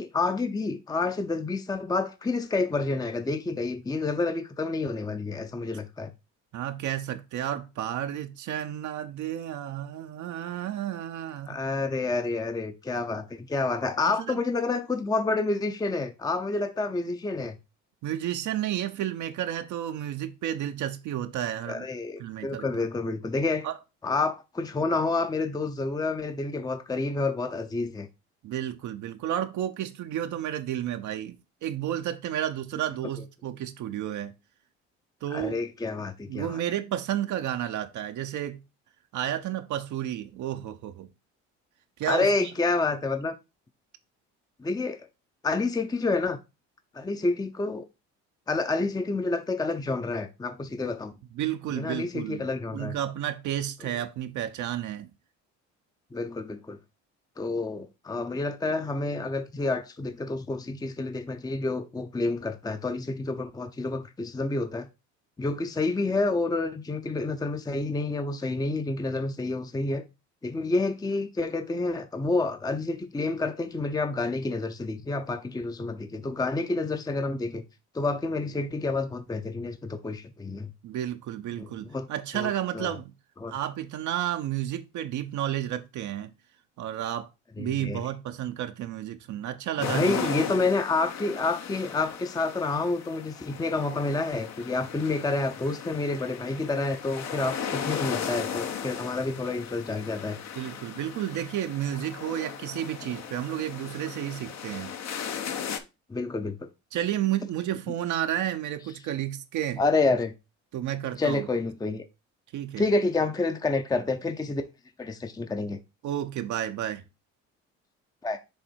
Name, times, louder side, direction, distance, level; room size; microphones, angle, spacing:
voice 1, 0.0-6.1 11.5-17.6 21.7-23.7 24.0-28.1 35.3-36.6 42.1-43.3 44.6-45.1 45.4-46.4 46.9-47.8 48.5-51.1 51.8-52.9 56.1-56.8 57.4-64.9 65.4-70.0 70.4-77.6 77.9-80.7 81.5-82.1 82.3-83.0 83.4-83.5 87.6-88.0 89.8-100.4 106.1-106.7 109.8-110.3 111.2-112.0 112.8-114.6 115.0-115.8 118.2-118.4, left 3 dB, 10° left, 0.6 m, -29 dB
voice 2, 6.5-11.6 14.1-14.4 18.0-21.9 22.2-22.9 23.6-23.8 28.4-31.4 31.6-34.3 35.2-35.6 36.3-38.6 39.1-41.1 42.0-42.5 51.3-52.5 52.7-55.1 80.8-83.1 83.5-86.3 86.8-87.3 87.6-90.5 100.6-104.9 106.9-109.8 110.7-111.5 112.5-112.8 116.0-117.0, right 11 dB, 60° right, 0.7 m, -31 dB
sound 1, 89.8-105.8, left 7 dB, 55° left, 0.9 m, -36 dB
6.6 x 3.4 x 4.5 m
supercardioid pair, 70°, 33 cm